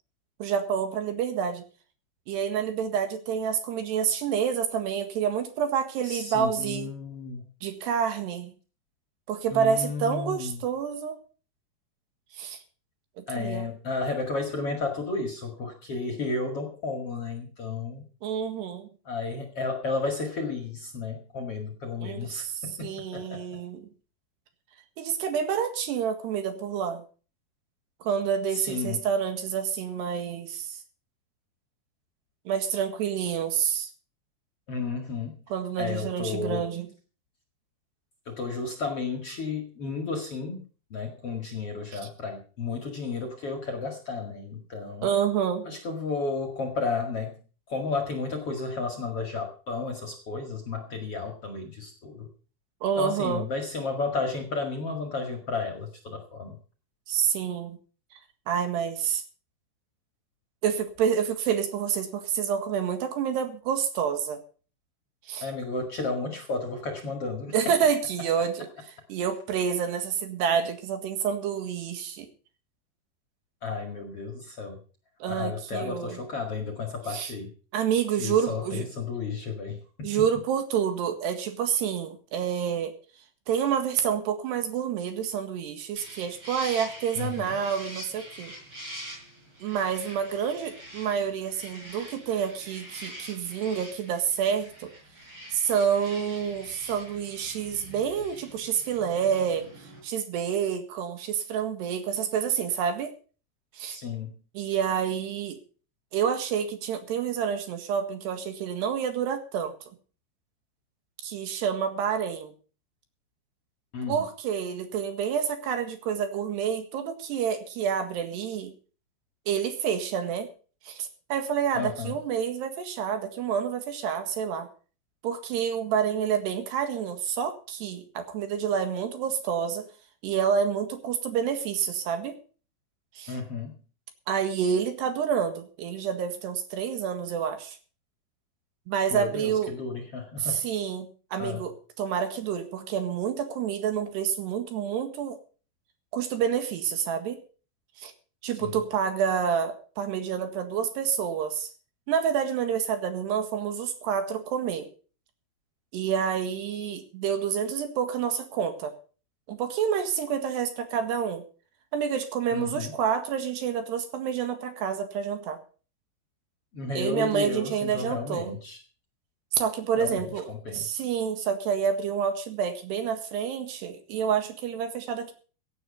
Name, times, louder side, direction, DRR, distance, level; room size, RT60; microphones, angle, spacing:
voice 1, 0.4-1.6 2.3-6.9 7.6-8.5 9.3-11.2 12.3-12.6 13.2-13.7 18.2-18.9 22.0-23.9 25.0-27.0 28.0-30.8 32.5-33.9 35.5-36.9 41.9-42.0 45.0-45.7 52.8-53.5 57.1-57.8 58.5-59.2 60.6-64.4 65.3-65.5 67.5-72.3 75.2-76.2 77.1-77.3 77.7-78.9 80.0-82.9 83.5-88.5 89.6-94.9 95.5-99.7 100.0-103.1 103.7-104.0 104.6-105.6 106.1-109.7 111.2-112.5 114.1-118.7 119.5-120.5 120.9-124.7 125.2-129.9 130.2-132.4 133.2-133.4 134.3-137.8 138.9-139.7 140.4-141.7 142.0-145.4 146.1-147.4 148.0-148.1 148.4-151.7 152.1-154.9 155.9-158.9 159.5-161.4 161.9-165.6 166.9-168.5 169.5-175.3, right 8 dB, 70° right, 7 dB, 3.8 m, -28 dB
voice 2, 6.0-7.5 9.5-10.6 13.3-18.1 19.1-23.4 28.5-29.1 34.7-35.4 35.8-36.7 38.3-40.6 40.9-45.1 45.6-47.4 47.7-52.3 53.0-56.6 65.4-67.8 73.6-74.8 75.3-77.5 78.2-80.1 87.2-87.6 103.9-104.4 113.9-114.2 121.7-122.1 133.3-133.8 139.1-140.6 141.4-141.6 148.6-148.8 162.5-162.9 166.7-168.8 170.0-171.0, left 4 dB, 45° left, 4 dB, 2.1 m, -33 dB
sound 1, 86.0-100.0, equal, 25° right, 5.9 m, -45 dB
17.0 x 9.7 x 5.4 m, 0.38 s
omnidirectional pair, 5.1 m